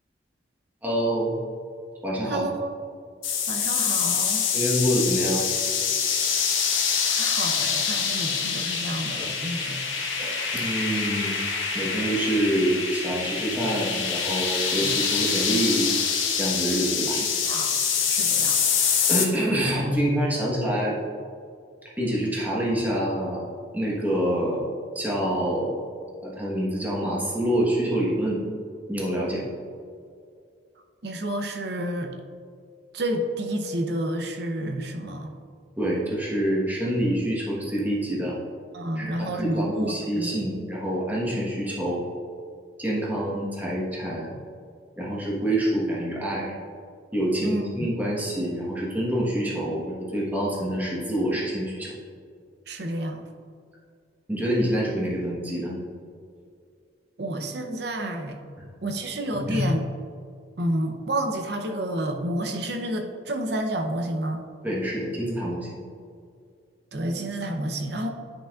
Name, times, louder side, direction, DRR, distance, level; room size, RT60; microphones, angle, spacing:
voice 1, 0.8-1.3 2.0-2.4 4.5-5.5 9.2-9.3 10.2-11.3 11.7-15.9 16.3-17.2 19.1-21.0 21.8-23.5 23.7-24.6 24.9-25.8 26.2-28.4 28.9-29.5 35.8-38.4 39.0-42.0 42.8-44.4 45.0-46.5 47.1-51.9 54.3-55.8 59.3-59.7 64.6-65.8, right 1 dB, 10° right, -6 dB, 1.3 m, -26 dB
voice 2, 2.2-2.7 3.5-4.5 7.1-9.8 17.1-18.6 31.0-32.1 32.9-35.3 38.7-40.3 47.4-47.9 52.7-53.2 57.2-58.4 58.8-59.8 60.6-64.4 66.9-68.1, right 1 dB, 55° right, 3 dB, 0.7 m, -30 dB
sound 1, 3.2-19.2, left 6 dB, 90° left, 1.2 m, -25 dB
10.0 x 5.7 x 2.4 m, 2.2 s
head